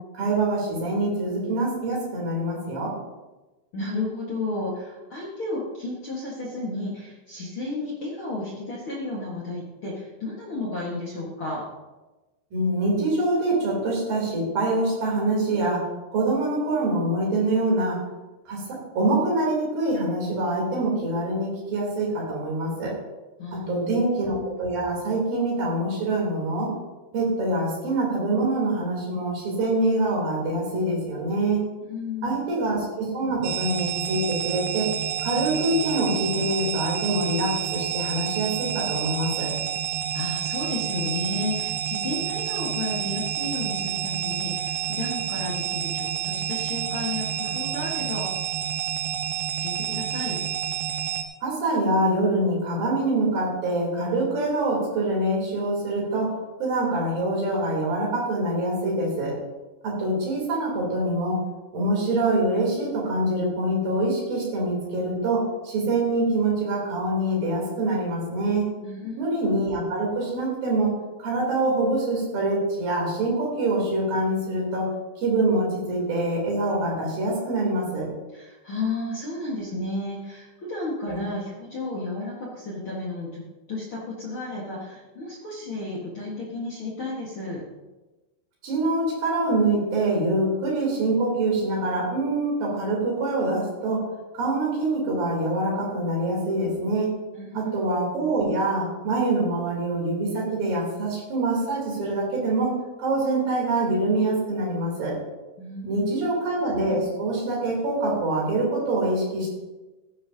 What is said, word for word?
会話が自然に続きますやすくなりますよ。なるほど。相手を緊張させずに、自然に笑顔を引き出せるような話題って、どんなものがいいんでしょうか？うん、日常でちょっとした失敗をした話や子供の頃の思い出のようなかさ重くなりにくい話は相手も気軽に聞きやすいかと思います。ああと天気のことや最近見た面白いもの、ペットや好きな食べ物の話も自然に笑顔が出やすいですよね。うー相手が好ん。きそうなことについて触れて軽く意見を聞いてみると相手もリラックスして話しやすいかと思います。ああ、そうですよね。自然な笑顔が出やすいようにするために、普段からできるちょっとした習慣や工夫があれば教えてください。朝や夜に鏡に向かって軽く笑顔を作る練習をすると、普段から表情が柔らかくなりやすいです。あと、小さなことにも面白い、嬉しいと感じるポイントを意識して見つけると、自然に気持ちが顔に出やすくなりますね。う無理ーん。に明るくしなくても、体をほぐすストレッチや深呼吸を習慣にすると、気分も落ち着いて笑顔が出しやすくなります。ああ、そうなんですね。普段から表情を柔らかくするためのちょっとしたコツがあれば、もう少し具体的に知りたいです。口の力を抜いてゆっくり深呼吸しながら、うーんと軽く声を出すと、顔の筋肉が柔らかくなりやすいですね。うあとはーん。頬や眉の周りを指先で優しくマッサージするだけでも、顔全体が緩みやすくなります。うー日常ん。会話で少しだけ口角を上げることを意識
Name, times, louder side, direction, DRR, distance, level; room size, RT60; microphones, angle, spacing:
voice 1, 0.1-2.9 12.5-15.8 16.1-18.0 18.5-18.6 18.9-22.9 23.7-26.7 27.1-31.6 32.2-34.9 35.2-39.5 51.4-59.3 59.8-61.4 61.7-68.7 69.2-70.9 71.2-74.9 75.2-78.1 81.1-81.2 88.6-94.0 94.3-97.1 97.5-102.7 103.0-105.1 105.8-109.5, right 2 dB, 50° right, -3 dB, 5.1 m, -25 dB
voice 2, 3.7-11.6 23.4-24.0 31.8-32.4 40.1-48.4 49.6-50.4 68.8-69.5 78.3-87.6 97.3-97.9 105.6-106.3, left 2 dB, 70° left, -5 dB, 1.2 m, -33 dB
sound 1, 33.4-51.2, right 10 dB, 90° right, 2.2 m, -29 dB
15.5 x 11.5 x 2.9 m, 1.1 s
omnidirectional pair, 5.3 m